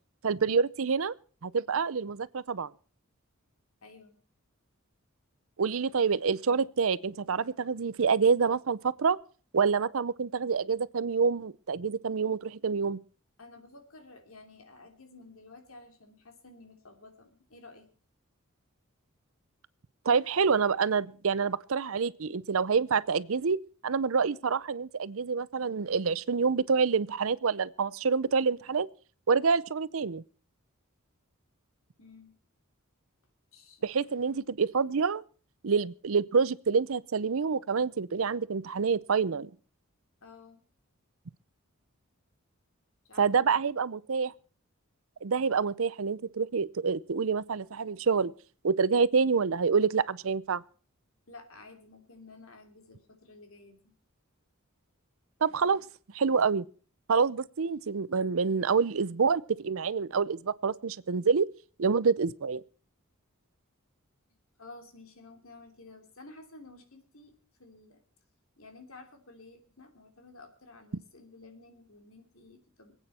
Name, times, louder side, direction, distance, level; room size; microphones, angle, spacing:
voice 1, 0.2-1.1 1.4-2.7 5.6-9.2 9.5-13.0 20.0-28.9 29.3-30.2 33.8-35.2 35.6-39.5 43.2-44.3 45.2-48.3 48.6-50.6 55.4-55.8 56.1-56.6 57.1-61.5 61.8-62.6, right 5 dB, 70° right, 0.6 m, -27 dB
voice 2, 3.8-4.2 13.4-17.9 32.0-32.4 33.5-34.1 40.2-40.6 43.0-43.4 51.3-53.9 64.6-67.3 67.6-68.0 68.6-73.0, left 3 dB, 70° left, 3.0 m, -52 dB
26.0 x 9.0 x 4.2 m
head